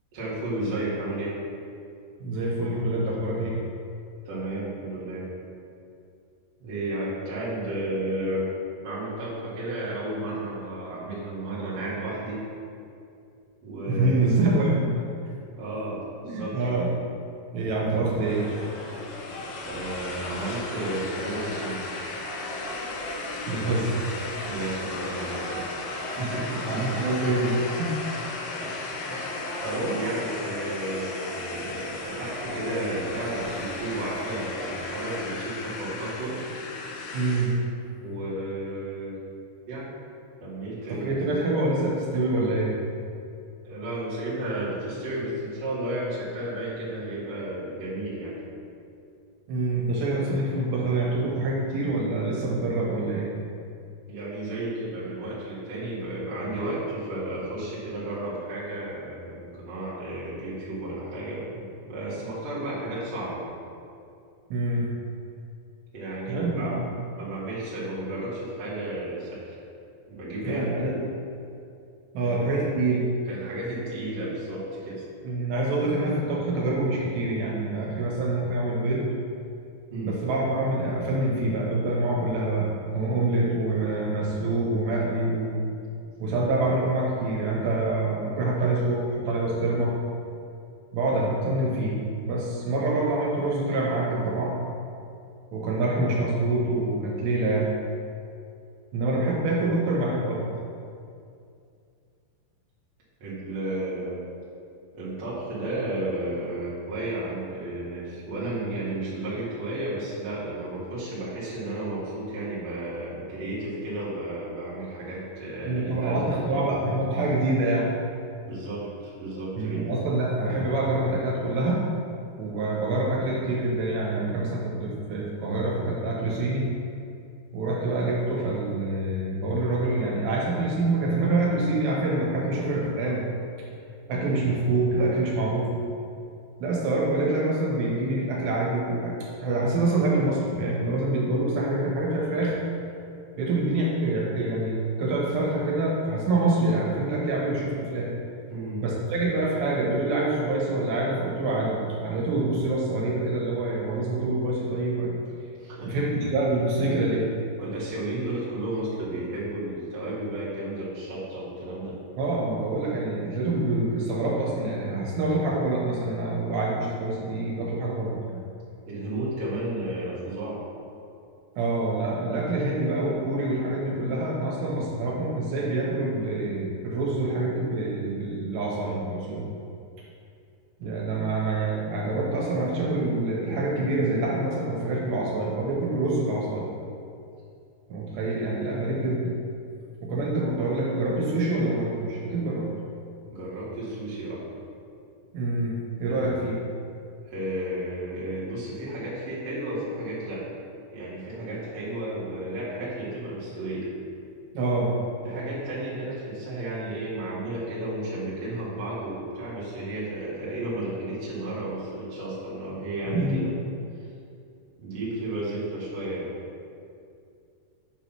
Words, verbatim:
مساء الفل، ازيك عامل ايه؟ زي الفل كده، انت اخبارك ايه؟ تمام الحمد لله. ايه كنت قاعد آه، بعمل طبخة كده أول مرة أعملها النهاردة وأنا قاعد لوحدي و لسه لوحدك؟ اه بالظبط كده. اه. ايه يا عم، طبخت ايه؟ آه عملت مكرونة بالبشاميل. بتهزر؟ يس والله ما بهزر. عملت برضه ايه دي؟ اه بجد آه فتحت كده لعبة على اليوتيوب، عارفة محمد يوسف مطبخاته، امم. و يعني كملت. طب ايه، طلعت حلوه ولا لسه بتستوي ولا ايه؟ لا انا سايبها بتستوي، بس ان شاء الله يعني شكلها باين كده هيبقى جميل يعني. امم انت شكلك اصلا ليك في المطبخ قوي، يعني بتطبخ في حاجه كتير ولا لسه بتجرب ولا ايه؟ يعني زي كده من وقت للتاني بيبقى عندي وقت فبخش كده اجرب حاجة من قناة على اليوتيوب ولا حاجة، بس بختار بقى حاجات صعبة. امم. يعني ما حلو يا بعمل عم. ما بعملش ما بجربش في حاجة سهلة، بجيب لا ال... الحاجات اه ال... الحاجات التقيله. الحاجات التقيلة بالظبط كده. امم عايز اقول لك ان انا في الطبخ تجاربي مش كتير، يعني اخري مثلا ممكن اعمل بيض. مم. بس بعرف بقى اعمل افنن فيه بقى البيض بالانواع كلها بقى، اومليت ومسلوق ومقلي و... وساعات بقى بعمله انواع كتير، يعني انت ممكن احط عليه صوص، احط عليه بسطرمه، بقعد افنن فيه. بس مره برضه عملت رز طلع معجن طبعا، وكان ملحه مش مظبوط وكانت ليله يعني. انما انا بحب اكل اكتر ما احب اطبخ. ال... الطبخ ده هواية عند ناس، وأنا م- يعني مش لدرجة هواية، بس لا لما بخش بحس إن أنا مبسوط يعني، بكرييتيف كده وبعمل حاجات آه، انت لو ليها عملت اختراع بقى عملت حاجه جديده يعني. بالظبط بالظبط أمم، انا جدا. اصلا لا بحب بقى اجرب الاكلات كلها، وبجرب اكل كتير جدا يعني. قبل كده مثلا كنت في في القاهره فاكلت اكل صيني، ورحت بقى جبته، فال بقول للراجل يعني عايز اكل صيني، فكان في دماغي اكل صيني، عارف لما يبقى حد مش عارف تفهم، اكل مش مفهوم كده، اكل مش معروف. لا استغربت، بيقول لك لا مثلا بيديني الاكل عادي و... حسيت اصلا اكل مصري فاهم، اللي هو مثلا بقول له مثلا حاجه حاجه فيها فراخ، لقيته بيديني ح- يعني قطعه فرخه كده، فحسيت ان هو مصري يعني، فين الاكل يا عم اللي بشوفه في الافلام. مم. بس اتفاجئ بقى في حاجه، بيقول لي عايزه سبايسي ولا عادي، فقلت له عادي. لقيته بيبص لي بصه غريبه كده، اللي هو هو لازم اطلبه سبايسي طيب ولا، ما فهمتش بقى بيبص لي كده ليه. والآسيويين دولت كلهم أصل بيحبوا التوابل بقى الجامدة بالشطة والكلام ده. اه ما بقول لك يعني لقيته بي- بي- استغربت اصلا، يعني حسيت ان انا بطلب حاجه غلط مثلا، انا اقول له عادي مش سبايسي دي بطلب حاجه غلط يعني. الهنود كمان آه، فظاع. اه لا الاكل الهندي بقى والكوري والحاجات دي كلها انا اصلا بستغربهم ازاي بياكلوا ال- الرز والحاجات دي ب- بال- بالعصايه بالعصيان. ده ده ما ما جربت اصلا، ما عرفتش اكل ال- الحاجه الكبيره زي اللحمه مثلا او الفراخ بالعصايه، هو بياكل رز بالعصايه. أنت متخيل يعني؟ لا غريب جدا. وكمان انت كنت هقول لك، جربت السوشي ولا ما جربتوش؟ اكيد جربته. جربت السوشي اه. امم ايه رايك فيه؟ آه، آه، بص في حاجات فيه حلوة وفي حاجات لأ. يعني في حاجات حلوة ولا الحاجات اللي بتبقى مستوية. اه. في حاجات تانية كده تحسها يعني ايه معمولة كده ومشبكينها في بعض وبتاع، بس هي ت- تقريبا ما دخلتش النار او ما استوتش اصلا، او هي يعني كده. دي بتبقى زفرة شوية يعني.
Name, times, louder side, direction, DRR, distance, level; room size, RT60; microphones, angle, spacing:
voice 1, 0.1-1.3 4.2-5.3 6.6-8.5 8.8-12.4 13.6-14.2 15.6-16.9 19.6-21.9 24.4-26.8 28.6-29.2 29.6-36.4 38.0-39.2 39.7-39.9 40.4-41.2 43.6-48.3 54.1-63.4 65.9-69.5 70.1-71.0 72.2-72.4 73.2-75.0 79.9-80.2 103.2-104.2 104.9-116.8 118.4-119.9 148.5-148.9 155.6-156.0 157.6-162.0 168.9-170.6 180.8-180.9 193.3-194.4 196.0-196.3 197.3-200.4 200.9-203.9 205.2-213.5 214.8-216.3, right 1 dB, 45° right, -9 dB, 2.0 m, -33 dB
voice 2, 2.2-3.6 13.9-15.0 15.3-15.4 16.2-16.9 17.5-18.5 23.5-24.0 26.7-28.0 37.1-37.5 40.9-42.7 49.5-53.3 64.5-64.9 66.3-66.9 70.4-70.9 72.1-73.1 75.2-79.1 80.0-85.6 86.2-89.9 90.9-94.7 95.5-97.7 98.9-100.5 115.6-117.9 119.6-121.9 122.4-126.7 127.5-133.3 134.1-135.7 136.6-142.6 143.4-148.1 148.8-155.1 155.8-157.3 162.2-168.4 171.6-179.5 180.8-186.7 187.9-189.3 190.0-192.7 195.3-196.6 204.5-204.9 213.1-213.5, right 2 dB, 80° right, -3 dB, 3.1 m, -26 dB
sound 1, 18.2-35.2, equal, 65° left, 1.7 m, -38 dB
sound 2, 18.3-37.6, left 3 dB, 80° left, 2.6 m, -37 dB
8.5 x 3.1 x 5.7 m, 2.4 s
omnidirectional pair, 5.0 m